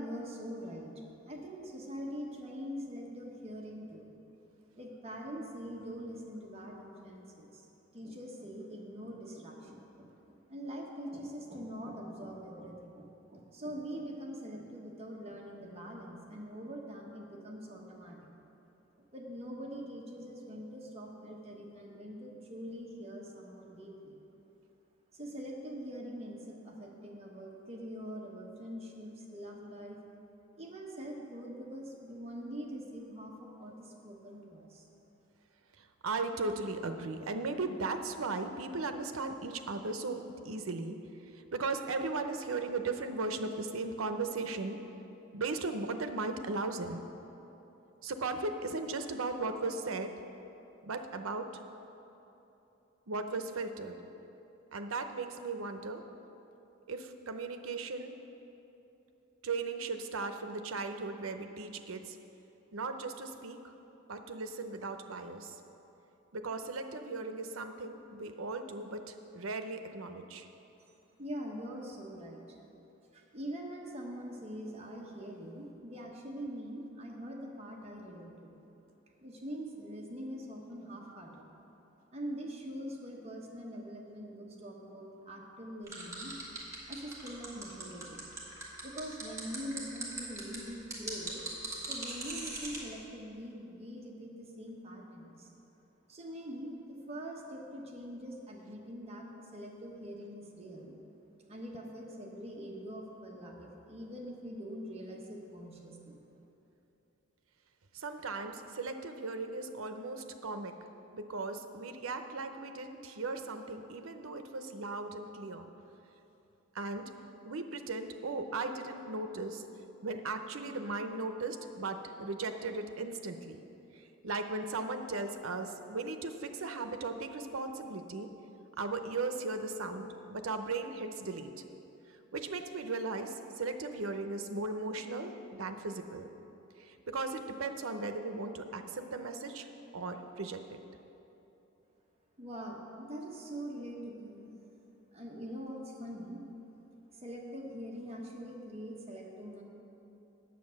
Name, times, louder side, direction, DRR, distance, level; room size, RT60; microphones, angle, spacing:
voice 1, 0.0-4.0 4.8-7.6 7.9-10.1 10.5-18.2 19.1-24.2 25.1-30.0 30.5-34.9 71.2-72.4 73.1-78.5 79.2-81.5 82.1-86.4 86.9-88.2 88.8-91.4 91.9-95.5 96.1-101.0 101.5-106.2 142.4-144.5 145.1-146.4 147.1-149.6, equal, 30° right, -1 dB, 1.2 m, -43 dB
voice 2, 36.0-41.0 41.3-44.8 45.3-47.0 48.0-50.1 50.8-51.5 53.1-54.0 54.7-56.0 56.9-58.2 59.4-62.2 62.7-63.6 64.1-65.5 66.3-70.5 107.9-110.8 111.1-115.7 116.7-117.1 117.4-119.6 120.0-123.6 123.9-128.3 128.8-131.5 132.3-136.3 136.8-139.7 139.9-140.8, right 3 dB, 90° right, 7 dB, 0.7 m, -37 dB
sound 1, 85.9-92.8, right 3 dB, 15° right, 1.8 m, -40 dB
9.3 x 8.0 x 6.4 m, 3.0 s
head